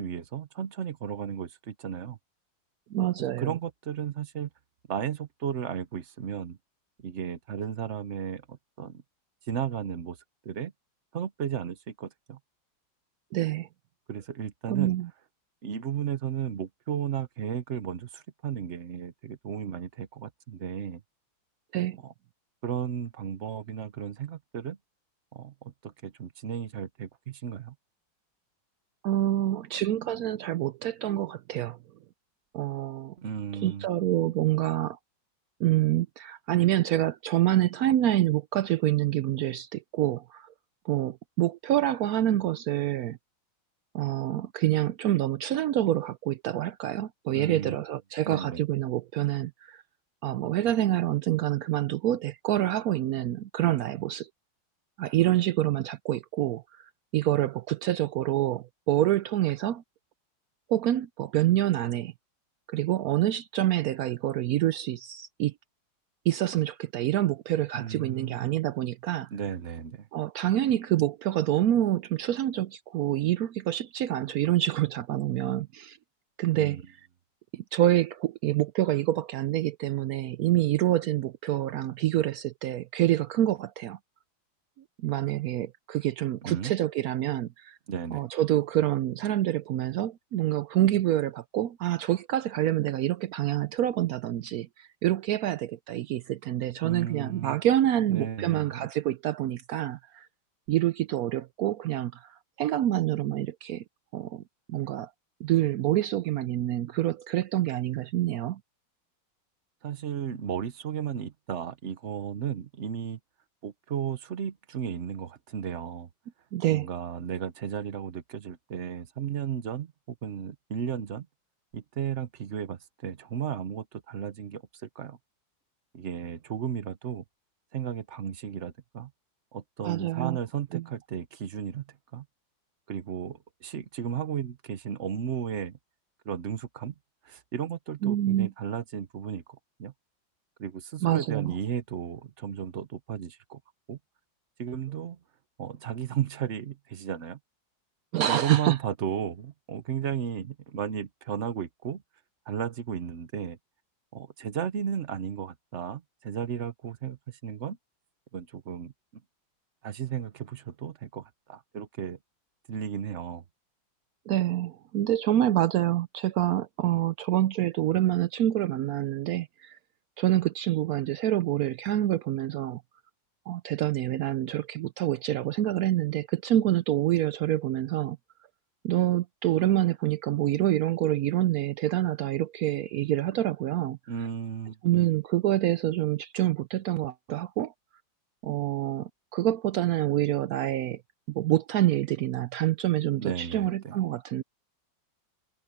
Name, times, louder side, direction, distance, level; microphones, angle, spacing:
voice 1, 0.0-2.2 3.4-4.5 4.9-6.6 7.0-9.0 9.5-10.2 10.4-10.7 11.1-12.4 14.1-15.0 15.6-21.0 22.0-22.1 22.6-24.8 25.3-27.7 33.2-33.9 47.3-47.8 48.3-48.6 67.7-68.5 69.3-70.1 76.5-76.8 86.4-86.7 87.9-88.3 96.8-97.6 98.1-98.8 109.8-113.2 113.6-116.1 116.7-121.3 121.7-125.2 125.9-127.2 127.7-129.1 129.5-132.3 132.9-135.7 136.2-136.9 137.2-139.9 140.6-143.6 143.9-144.0 144.6-145.2 145.6-147.4 148.3-152.0 152.5-153.6 154.1-157.8 158.3-158.9 159.8-162.2 162.7-163.4 184.1-185.1 193.2-194.0, right 8 dB, 45° right, 1.0 m, -34 dB
voice 2, 2.9-3.5 13.3-13.7 14.7-15.1 21.7-22.0 29.0-31.8 32.5-33.1 33.6-35.0 35.6-40.5 40.8-43.2 43.9-49.8 50.2-54.3 55.0-59.8 60.7-62.1 62.7-65.5 66.3-69.3 70.1-76.0 76.4-76.8 77.5-84.0 85.0-87.8 88.1-100.3 100.7-103.8 104.1-104.4 104.7-105.1 105.4-108.6 116.5-116.9 129.8-130.4 130.7-130.8 138.0-138.5 141.0-141.5 148.1-148.8 164.3-169.8 170.2-172.8 173.5-178.2 178.8-184.0 184.8-187.7 188.4-191.0 191.3-194.4, right 13 dB, 75° right, 0.8 m, -27 dB
omnidirectional pair, 2.2 m